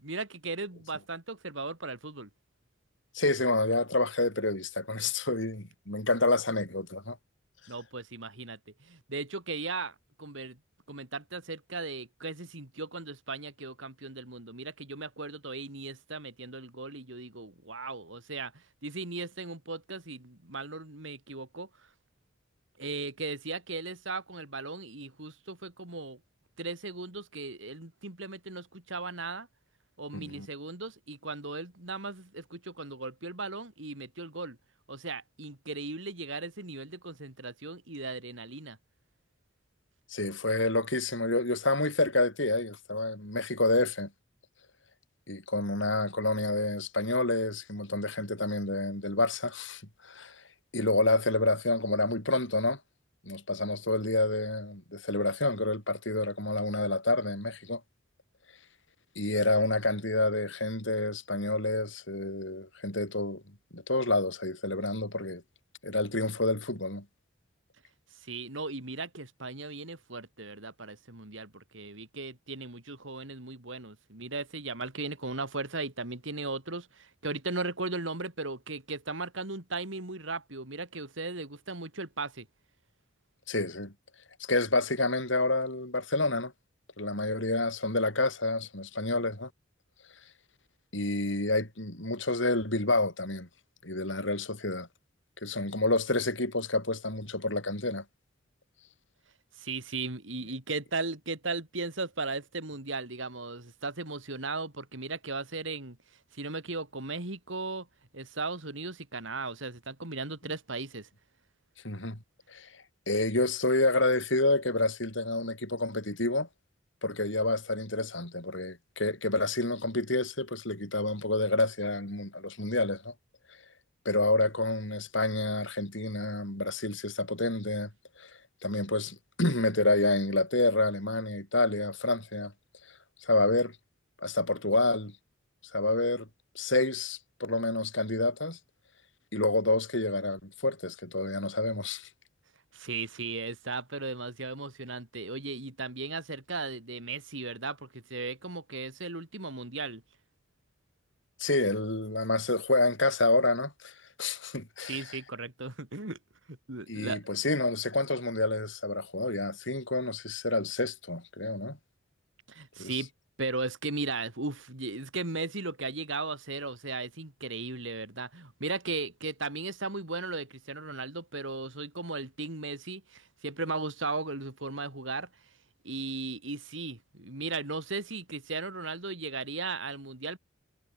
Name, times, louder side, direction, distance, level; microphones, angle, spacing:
voice 1, 0.0-2.3 7.7-10.6 10.9-21.7 22.8-26.2 26.6-29.5 30.0-34.6 34.9-38.8 68.2-82.5 99.6-106.0 106.3-107.9 108.1-111.1 142.7-150.0 154.8-156.2 156.5-157.2 162.5-163.1 163.4-175.3 175.8-180.4, right 3 dB, 75° right, 3.5 m, -37 dB
voice 2, 3.1-7.2 30.1-30.5 40.1-44.1 45.3-50.4 50.7-52.8 53.2-57.8 59.2-63.4 63.7-65.4 65.8-67.0 83.5-83.9 84.4-86.5 87.0-89.5 90.9-93.5 93.8-94.9 95.4-98.0 111.8-112.2 112.5-112.7 113.1-116.5 117.0-123.1 124.1-127.9 128.2-128.3 128.6-132.5 133.2-133.8 134.2-135.1 135.7-136.3 136.6-138.6 139.3-142.1 151.4-153.9 154.2-155.0 156.9-161.8 162.8-162.9, left 2 dB, 75° left, 5.4 m, -28 dB
head